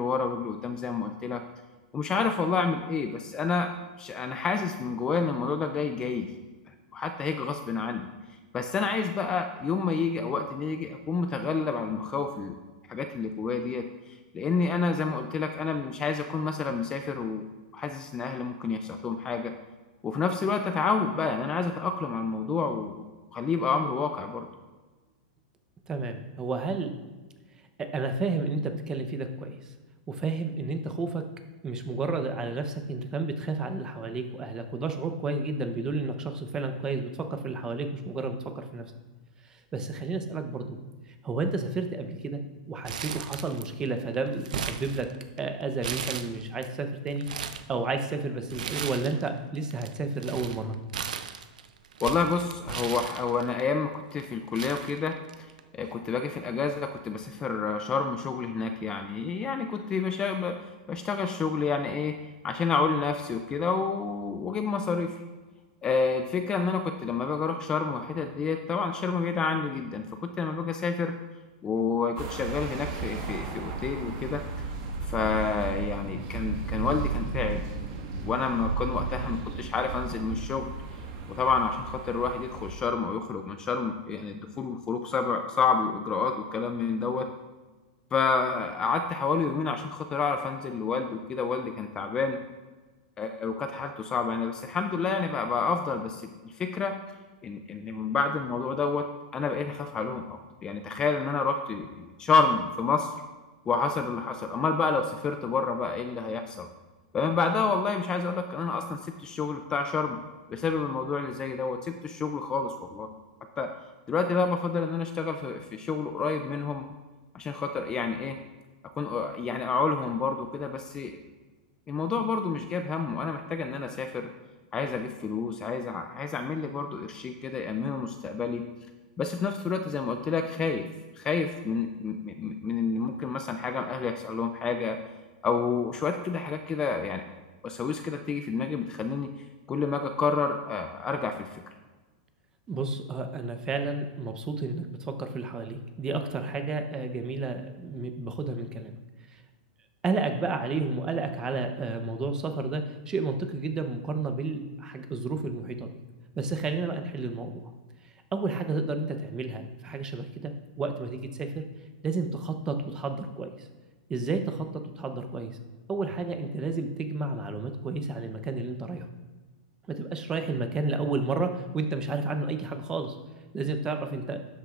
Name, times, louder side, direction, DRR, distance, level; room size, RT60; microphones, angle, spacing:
voice 1, 0.0-1.4 1.9-3.7 4.0-6.3 6.9-8.1 8.5-12.6 12.9-17.4 17.7-19.5 20.0-23.0 23.3-24.5 52.0-55.5 55.8-60.6 60.9-62.1 62.4-65.1 65.8-71.2 71.6-74.4 75.0-77.6 78.2-80.7 81.3-87.3 88.1-92.4 93.2-97.0 97.4-99.1 99.3-103.1 103.7-106.7 107.1-110.2 110.5-113.2 113.6-113.7 114.1-116.9 117.3-118.4 119.0-121.2 121.9-124.3 124.7-128.6 129.2-130.9 131.2-135.0 135.4-137.2 137.6-139.3 139.7-141.6, left 5 dB, 20° left, 7 dB, 0.5 m, -29 dB
voice 2, 25.9-26.9 27.8-29.7 30.1-31.2 31.6-38.9 39.4-40.8 41.1-42.4 42.7-45.1 45.4-47.3 47.7-50.8 142.7-148.9 149.3-149.4 150.0-155.9 156.4-157.5 158.0-160.5 160.8-161.6 162.0-163.7 164.1-165.6 165.9-169.1 169.9-173.2 173.5-174.4, right 3 dB, 20° right, 7 dB, 0.8 m, -31 dB
Crumpling crinkling, 42.8-43.9 44.1-45.4 45.8-46.6 47.1-47.7 48.5-49.3 49.5-53.6 54.2-54.3 54.5-55.6 55.9-56.0 57.0-57.2, right 7 dB, 85° right, 0.6 m, -36 dB
sound 1, 72.2-82.8, right 4 dB, 45° right, 1.6 m, -34 dB
12.0 x 8.2 x 2.5 m, 1.2 s
supercardioid pair, 145°, 4 cm